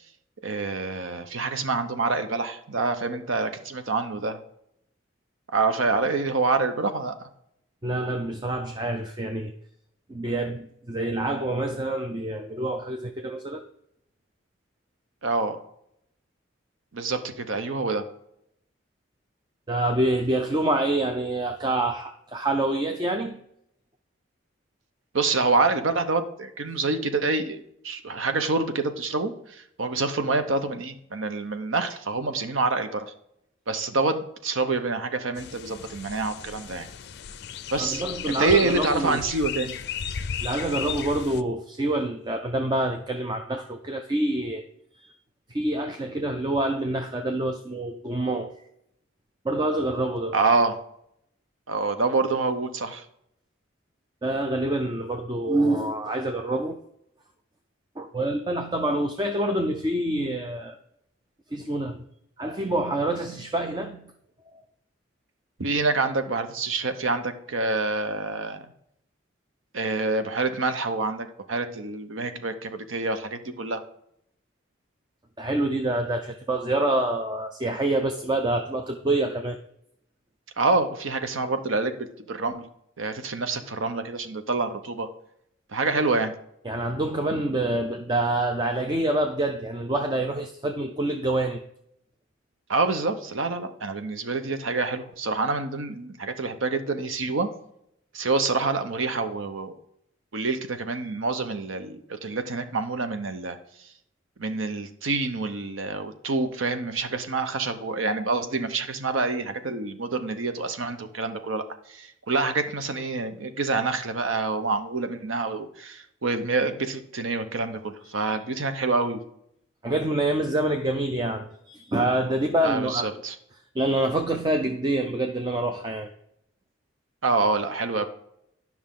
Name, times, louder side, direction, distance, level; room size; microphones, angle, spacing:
voice 1, 0.4-4.4 5.5-7.3 15.2-15.6 16.9-18.0 25.1-33.1 33.7-36.9 37.7-39.8 50.3-50.8 51.7-53.0 65.6-68.7 69.7-73.8 80.6-82.6 83.0-85.1 85.7-86.3 92.7-97.5 98.1-99.8 100.3-103.6 104.4-111.6 111.9-119.2 122.6-123.4 127.2-128.0, right 3 dB, 85° right, 0.9 m, -27 dB
voice 2, 7.8-9.5 10.1-13.6 19.7-23.4 37.8-39.2 40.4-44.6 45.0-45.1 45.5-48.5 49.4-50.4 54.2-56.8 58.0-60.8 61.5-62.1 62.4-64.0 75.4-79.6 86.7-91.6 119.8-123.1 123.7-126.1, right 1 dB, 20° right, 0.5 m, -26 dB
sound 1, 35.4-41.4, left 8 dB, 55° left, 0.4 m, -35 dB
10.5 x 6.0 x 3.7 m
head